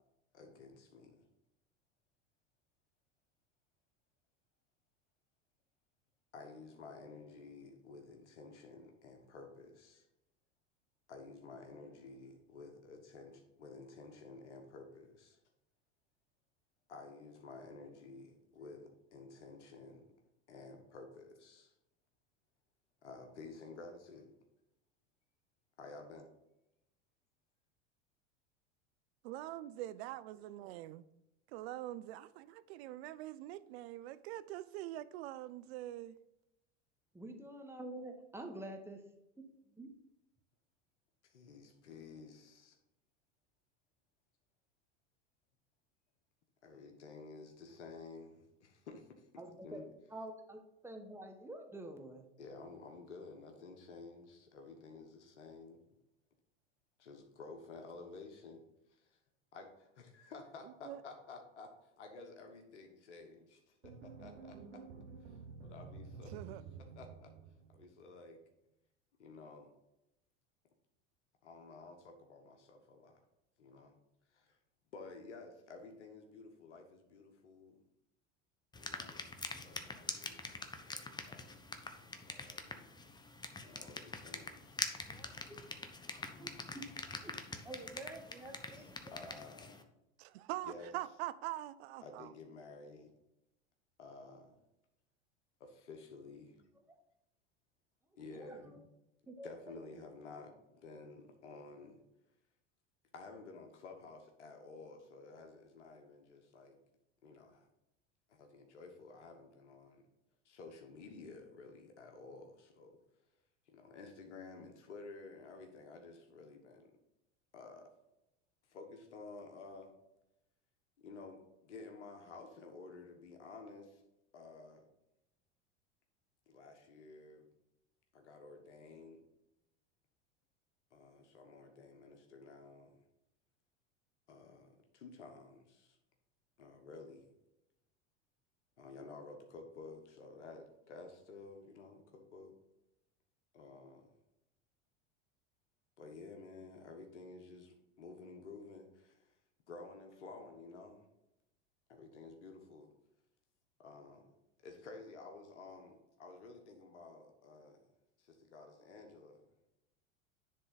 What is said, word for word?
against me. I use my energy with intention and purpose. I use my energy with attention, with intention and purpose. I use my energy with intention and purpose. Uh, peace and gratitude. How y'all been? Clomsy, that was the name. Clomsy. I was like, I can't even remember his nickname, but good to see you, Clomsy. We doing all right. I'm glad to see you. Peace, peace. Everything is the same. I was saying, how, I was saying, how you doing? Yeah, I'm, I'm good. Nothing changed. Everything is the same. Just growth and elevation. I, I guess everything changed. But I'll be so, I'll be so like, you know, I don't know, I don't talk about myself a lot, you know. But yes, everything is beautiful. Life is beautiful. Uh, yes, I did get married uh, officially. Yeah, definitely have not been on, I haven't been on Clubhouse at all, so it hasn't, it's not even just like, you know, healthy and joyful. I haven't been on social media really at all. So, you know, Instagram and Twitter and everything, I just really been uh, focused on, uh, you know, getting my house in order, to be honest. Uh, last year, I got ordained. Uh, so I'm an ordained minister now, uh, two times, uh, really. Uh, y'all know I wrote the cookbook, so that that's still, you know, cookbook. Uh, but yeah, man, everything is just moving and grooving, growing and flowing, you know? Everything is beautiful. Um, it's crazy. I was um I was really thinking about uh, Sister Goddess Angela.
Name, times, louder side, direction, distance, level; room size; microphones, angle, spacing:
voice 1, 0.3-1.2 6.3-10.1 11.1-15.4 16.9-20.1 20.5-21.7 23.0-24.4 25.8-26.3 41.2-42.8 46.6-49.1 49.3-49.8 52.4-56.0 57.0-58.6 58.9-59.2 59.5-64.6 65.2-66.3 67.0-67.3 67.7-68.4 69.2-69.7 71.4-73.2 73.6-74.0 74.3-74.6 74.9-77.8 78.7-79.3 79.6-82.9 83.6-84.9 89.1-89.8 90.6-90.9 92.0-93.1 94.0-94.6 95.6-96.5 98.2-98.8 99.4-102.0 103.1-106.8 107.2-107.7 108.3-110.0 110.4-113.0 113.7-116.9 117.5-117.9 118.7-119.9 121.0-124.0 124.3-124.8 126.5-127.5 128.1-129.2 130.9-132.9 134.3-136.0 136.6-137.3 138.8-142.5 143.5-144.1 146.0-149.3 149.7-151.1 151.9-152.9 153.8-154.3 154.6-157.8 158.2-159.4, left 3 dB, 80° left, 1.2 m, -52 dB
voice 2, 29.2-31.0 31.5-36.1 60.6-61.0 66.3-66.6 90.2-92.3, right 15 dB, 65° right, 0.5 m, -44 dB
voice 3, 37.1-39.0 39.8-39.9 49.4-49.8 50.1-52.3 85.1-85.6 86.4-86.9 87.2-87.3 87.6-88.9 89.2-89.3 98.4-98.8 99.3-99.5 99.9-100.1, right 1 dB, 5° right, 1.1 m, -48 dB
sound 1, 63.8-68.1, right 5 dB, 80° right, 1.1 m, -51 dB
sound 2, 78.7-89.8, left 3 dB, 10° left, 0.7 m, -45 dB
10.0 x 3.7 x 4.0 m
hypercardioid pair, 90°, 34 cm